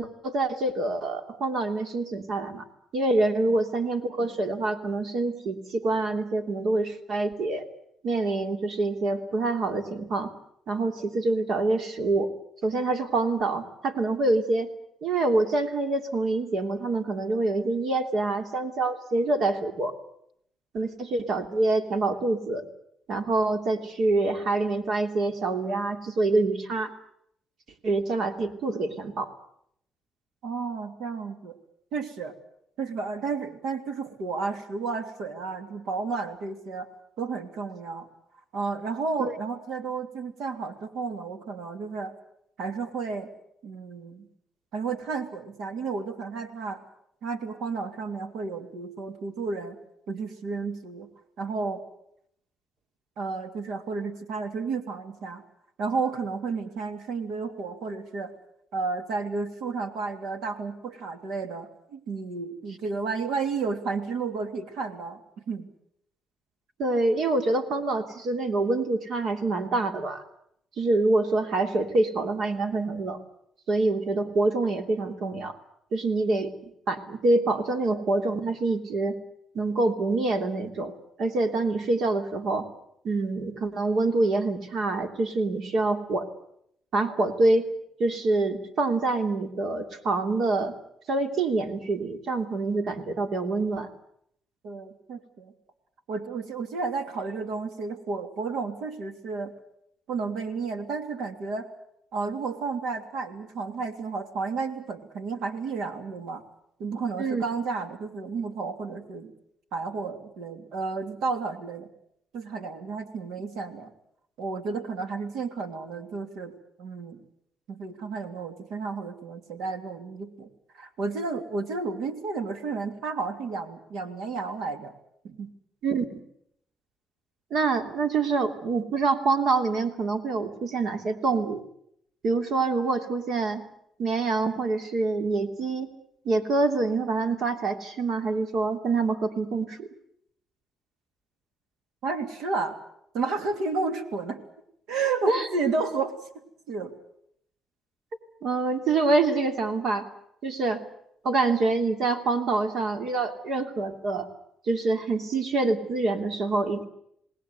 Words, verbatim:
够在这个荒岛里面生存下来嘛。因为人如果三天不喝水的话，可能身体器官啊那些可能都会衰竭，面临就是一些不太好的情况。然后其次就是找一些食物，首先它是荒岛，它可能会有一些，因为我之前看一些丛林节目，他们可能就会有一些椰子啊、香蕉这些热带水果，可能先去找这些填饱肚子，然后再去海里面抓一些小鱼啊，制作一个鱼叉，去先把自己肚子给填饱。哦，这样子，确实，确实，但是但是就是火啊、食物啊、水啊，就是保暖的这些都很重要。嗯、呃，然后然后这些都就是建好之后呢，我可能就是还是会嗯还是会探索一下，因为我就很害怕它这个荒岛上面会有比如说土著人，尤其食人族，然后呃就是或者是其他的，就预防一下。然后我可能会每天生一堆火，或者是呃在这个树上挂一个大红裤衩之类的，以以这个万一万一有船只路过可以看到。对，因为我觉得荒岛其实那个温度差还是蛮大的吧，就是如果说海水退潮的话，应该会很冷，所以我觉得火种也非常重要，就是你得把得保证那个火种它是一直能够不灭的那种，而且当你睡觉的时候，嗯，可能温度也很差，就是你需要火把火堆就是放在你的床的稍微近一点的距离，这样可能你会感觉到比较温暖。对，确实。我我我现在在考虑这个东西，火火种确实是不能被灭的，但是感觉呃，如果放在太离床太近的话，床应该是本肯定还是易燃物嘛，就不可能是钢架的，嗯、就是木头或者是柴火之类的，呃，稻草之类的，就是还感觉还挺危险的。我觉得可能还是尽可能的，就是嗯，就是看看有没有就身上或者什么携带的这种衣服。我记得我记得《鲁滨逊》那本书里面，他好像是养养绵羊来着。嗯，那那就是我不知道荒岛里面可能会有出现哪些动物，比如说如果出现绵羊或者是野鸡、野鸽子，你会把它们抓起来吃吗？还是说跟它们和平共处？当然是吃了，怎么还和平共处呢？我自己都活不下去了。嗯，其实我也是这个想法，就是我感觉你在荒岛上遇到任何的就是很稀缺的资源的时候，一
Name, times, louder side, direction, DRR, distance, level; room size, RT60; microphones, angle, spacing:
voice 1, 0.0-2.6 2.9-7.6 8.0-10.3 10.7-12.3 12.6-14.7 15.0-19.9 20.7-22.7 23.1-26.9 27.8-29.3 39.2-39.3 66.8-70.2 70.8-73.2 73.7-75.6 75.9-79.2 79.5-80.9 81.2-82.7 83.0-86.3 86.9-87.7 88.0-90.7 91.1-93.9 107.2-107.4 125.8-126.2 127.5-131.6 132.2-133.6 134.0-135.9 136.2-139.9 145.3-145.5 148.4-150.1 150.4-150.8 151.2-154.3 154.7-156.8, right 3 dB, 65° right, 8 dB, 2.9 m, -26 dB
voice 2, 30.4-31.6 31.9-32.3 32.8-36.9 37.2-38.1 38.5-42.2 42.6-43.3 43.6-44.3 44.7-46.8 47.2-49.8 50.1-51.1 51.4-51.8 53.2-55.4 55.8-58.3 58.7-65.2 65.5-65.7 94.6-95.5 96.1-99.5 100.1-101.7 102.1-106.4 106.8-109.3 109.7-111.9 112.3-113.9 114.4-117.2 117.7-124.9 125.2-125.5 142.0-142.8 143.1-144.4 144.9-146.2 146.7-146.9, right 4 dB, 85° right, 9 dB, 3.1 m, -32 dB
28.5 x 19.0 x 8.1 m, 0.72 s
cardioid pair, 90°, 0 cm